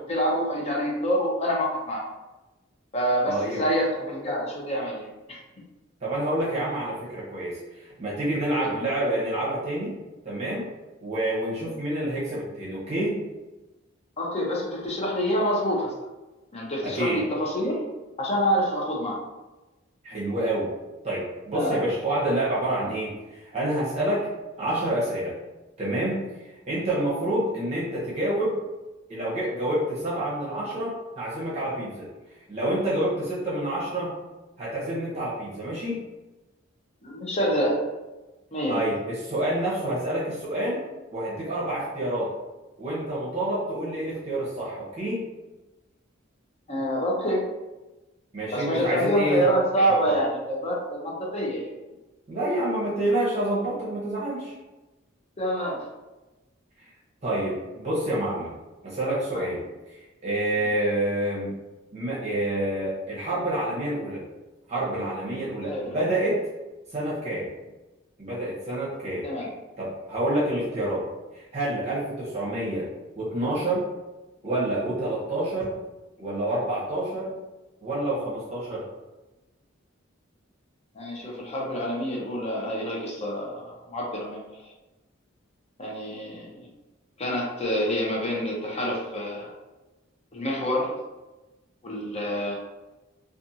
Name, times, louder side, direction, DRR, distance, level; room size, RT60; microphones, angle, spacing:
voice 1, 0.0-2.0 2.9-5.4 8.5-8.7 11.6-11.7 14.2-15.9 16.5-17.8 18.2-19.2 21.5-21.8 37.0-37.8 38.5-38.8 46.7-47.5 48.5-51.7 55.4-55.8 65.7-66.0 69.2-69.5 80.9-84.4 85.8-86.7 87.2-89.5 90.3-91.0 91.8-92.5, equal, 35° left, -2 dB, 0.6 m, -27 dB
voice 2, 3.2-3.6 6.0-10.0 10.2-10.7 11.0-13.2 16.8-17.2 20.0-20.7 21.0-24.3 24.6-25.4 25.8-26.2 26.7-28.5 29.1-32.1 32.5-34.1 34.6-36.0 38.7-40.8 41.1-42.3 42.8-45.3 48.3-49.4 49.9-50.1 52.3-54.5 57.2-58.5 58.8-59.6 59.9-61.6 61.9-64.2 64.7-66.4 66.9-67.5 68.2-69.2 69.8-71.0 71.3-72.9 73.2-73.8 74.4-75.7 76.2-77.3 77.8-78.8, right 1 dB, 35° right, -7 dB, 0.7 m, -28 dB
2.5 x 2.4 x 2.6 m, 1.1 s
head